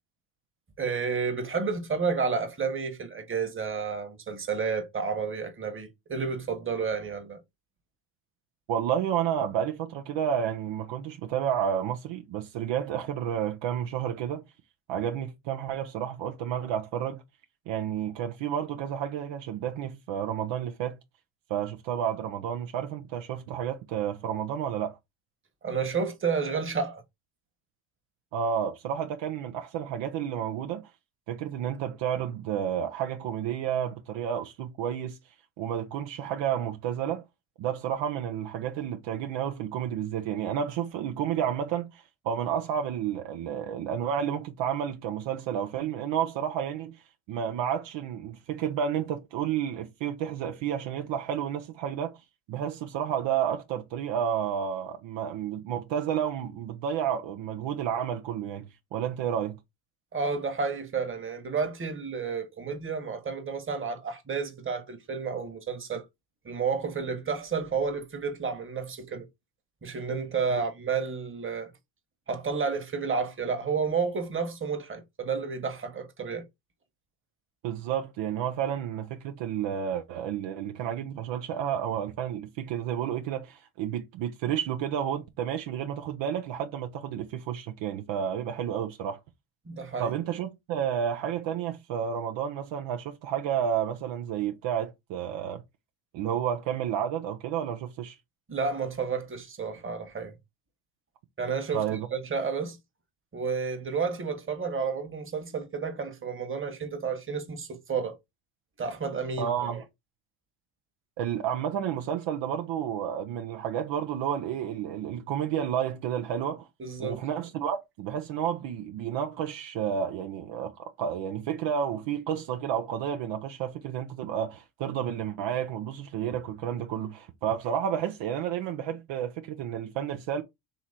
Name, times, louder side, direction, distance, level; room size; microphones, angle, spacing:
voice 1, 0.8-7.4 25.6-27.0 60.1-66.0 66.4-69.3 69.8-71.7 72.3-76.4 89.7-90.1 98.5-100.3 101.4-102.8 103.3-108.2 108.8-109.8 116.8-117.3, right 5 dB, 25° right, 1.3 m, -31 dB
voice 2, 8.7-14.4 14.9-17.2 17.7-21.0 21.5-25.0 28.3-30.9 31.3-35.2 35.6-37.2 37.6-47.0 47.3-52.2 52.5-59.6 77.6-89.2 90.0-95.6 96.1-98.2 101.7-102.1 109.4-109.8 111.2-116.7 117.0-130.4, right 9 dB, 70° right, 0.8 m, -31 dB
3.9 x 3.1 x 4.0 m
supercardioid pair, 85°, 46 cm